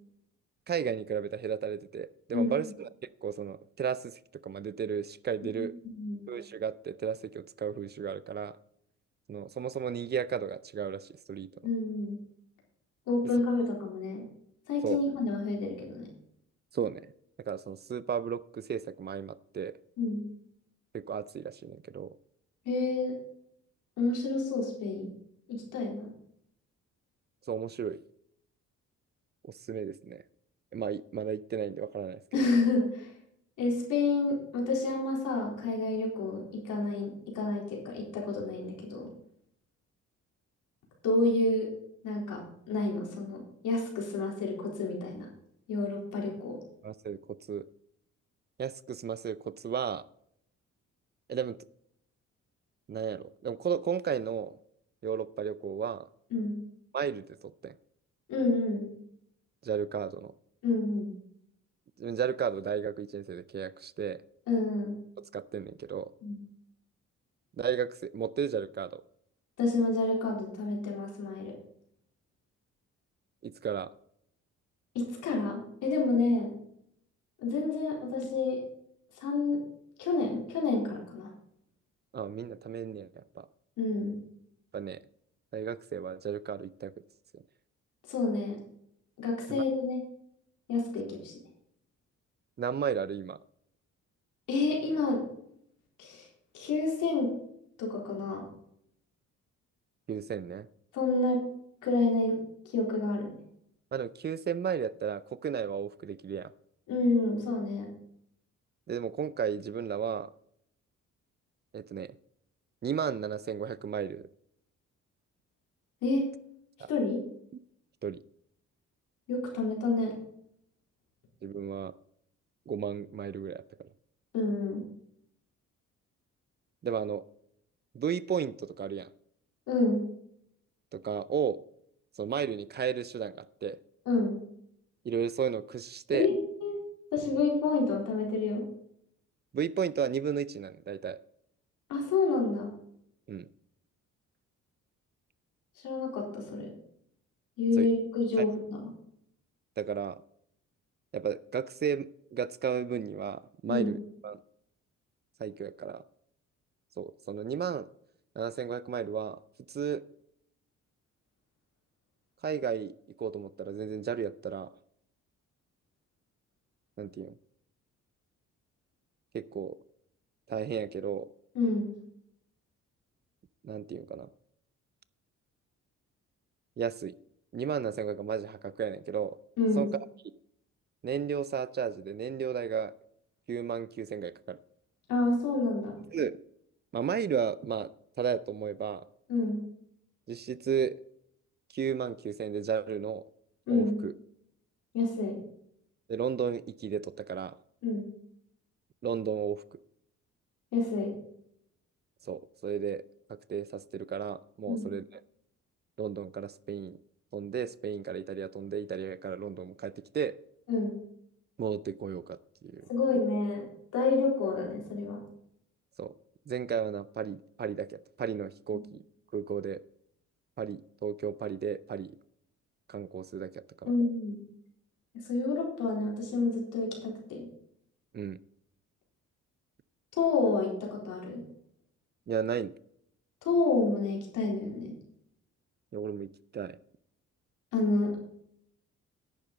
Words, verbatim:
海外に比べたら隔たれてて、でもバルセロナ結構そのテラス席とかも出てる、しっかり出る風習があって、テラス席を使う風習があるから、そのそもそも賑やか度が違うらしい、ストリートの。うん。オープンカフェとかもね、最近日本では増えてるけどね。そうね。だからそのスーパーブロック政策も相まって、うん、結構暑いらしいねんけど。へえ、面白そう、スペイン。行きたいな。そう、面白い。おすすめですね。まあ、まだ行ってないんでわからないですけど。え、スペイン、私あんまさ、海外旅行行かない、行かないっていうか行ったことないんだけど、どういう、なんか、ないのその、安く済ませるコツみたいな。ヨーロッパ旅行。済ませるコツ。安く済ませるコツは、え、でも、なんやろ。でもこの、今回のヨーロッパ旅行は、うん、マイルで取ってん。うんうん。ジャル カードの。うんうん。自分 ジャル カード大学いちねん生で契約して、うんうん、使ってんねんけど、うん、大学生、持ってる ジャル カード。私も ジャル カード貯めてます、マイル。いつからいつからえ、でもね、全然私、三去年、去年からかな。あ、みんな貯めんねや、やっぱ。うん。やっぱね、大学生は ジャル カード一択ですよね。そうね。学生でね、安く行けるしね。何マイルある今？えー今、きゅうせんとかかな。きゅうせんね。そんなくらいの記憶があるね。まあでもきゅうせんマイルやったら国内は往復できるやん。うん、そうね。で、でも今回自分らは、えっとね、にまんななせんごひゃくマイル、え、一人一人。よく貯めたね。自分はごまんマイルぐらいあったから。うん。でもあの、V ポイントとかあるやん。うん。とかを、そのマイルに変える手段があって、うん。いろいろそういうのを駆使しえ、て、私 V ポイントを貯めてるよ。V ポイントはにぶんのいちなんだ、大体。あ、そうなんだ。うん。知らなかった、それ。有そういう、益情はい。報だ。だから、やっぱ学生が使う分には、うマイルがん。一番最強やから、そう、そのにまんななせんごひゃくマイルは、普通、海外行こうと思ったら全然 ジャル やったら、なんていうの、結構大変やけど、うん。なんていうのかな、安い。にまんななせんごひゃくマジ破格やねんけど、うその代わん。り、燃料サーチャージで燃料代がきゅうまんきゅうせんぐらいかかる。ああ、そうなんだ。でまあ、マイルはまあ、ただやと思えば、うん。実質きゅうまんきゅうせんえんで ジャル のう往ん。復。安い。で、ロンドン行きで取ったから、うん。ロンドン往復。安い。そう、それで確定させてるから、うもうそれん。で、ロンドンからスペイン飛んで、スペインからイタリア飛んで、イタリアからロンドンも帰ってきて、うん。戻ってこようかっていう。すごいね。大旅行だね、それは。そう、前回はな、パリ、パリだけやった。パリの飛行機、空港で、パリ、東京、パリで、パリ観光するだけやったかうら。ん。そう、ヨーロッパはね、私もずっと行きたくて。うん。東欧は行ったことあるいや、ない。い東欧もね、行きたいんだよね。や、俺も行きたい。あの、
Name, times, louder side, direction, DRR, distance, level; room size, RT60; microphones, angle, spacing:
voice 1, 0.7-5.7 6.3-8.6 9.3-11.5 14.8-15.0 16.7-17.1 17.4-19.8 20.9-22.2 27.5-28.0 29.4-30.2 30.7-32.2 46.8-47.2 47.5-47.7 48.6-50.0 51.3-51.6 52.9-54.6 55.0-56.1 56.9-57.8 59.6-60.3 62.0-64.2 65.3-66.1 67.6-69.0 73.4-73.9 82.1-83.5 84.7-85.0 85.5-86.9 87.3-87.4 89.5-89.6 92.6-93.4 100.1-100.7 103.9-106.5 108.9-110.3 111.7-112.1 112.8-114.3 116.8-116.9 118.0-118.2 121.4-121.9 122.7-123.9 126.8-127.2 127.9-129.1 130.9-131.6 132.2-133.8 135.0-136.3 139.5-141.2 143.3-143.5 147.8-147.9 149.8-150.2 151.1-154.0 154.2-154.4 155.4-156.0 157.0-157.9 158.4-159.4 159.7-160.0 162.4-162.9 163.2-164.7 167.0-167.3 169.3-169.8 170.5-171.3 173.6-174.3 176.8-177.1 177.5-179.4 179.8-179.9 181.0-182.9 183.5-184.6 186.1-186.4 186.9-187.9 188.2-189.1 190.3-191.0 191.7-193.3 193.7-194.1 196.1-197.6 199.0-199.8 202.3-203.0 203.5-205.0 206.0-207.0 207.3-210.4 211.6-212.4 212.7-212.9 216.0-216.1 216.5-219.0 219.3-219.8 220.6-222.2 222.9-223.9 228.1-228.4 232.3-232.7 235.9-236.8, right 7 dB, 35° right, 19 dB, 0.5 m, -34 dB
voice 2, 5.6-6.3 11.6-12.2 13.1-14.2 14.7-16.1 20.0-20.3 22.6-23.2 24.0-25.1 25.5-26.1 32.3-33.1 33.6-39.1 41.0-41.7 42.0-42.4 42.7-45.3 45.7-46.6 56.3-56.6 58.3-58.9 60.6-61.1 64.5-65.0 66.2-66.4 69.6-71.6 74.9-76.6 77.4-78.6 79.2-79.6 80.0-81.3 83.8-84.2 88.1-88.6 89.2-90.0 90.7-91.3 94.5-95.2 96.0-96.3 96.5-97.3 97.8-98.5 100.9-101.5 101.8-102.4 102.6-103.3 106.9-107.9 116.0-116.3 116.9-117.2 119.3-120.2 124.3-124.9 129.7-130.0 134.1-134.4 136.1-136.3 136.6-136.8 137.1-138.7 141.9-142.7 145.8-146.7 147.6-148.9 153.7-153.9 171.5-171.9 179.6-179.9 185.1-186.0 189.3-189.6 193.7-194.0 194.9-195.4 197.8-198.1 200.7-201.1 204.7-204.9 210.7-210.9 212.9-213.7 213.9-215.2 223.9-224.4 225.2-227.5 230.1-231.4 233.4-234.9 237.7-238.2, left 3 dB, 85° left, -2 dB, 4.0 m, -29 dB
10.5 x 9.0 x 4.1 m, 0.70 s
cardioid pair, 90°, 30 cm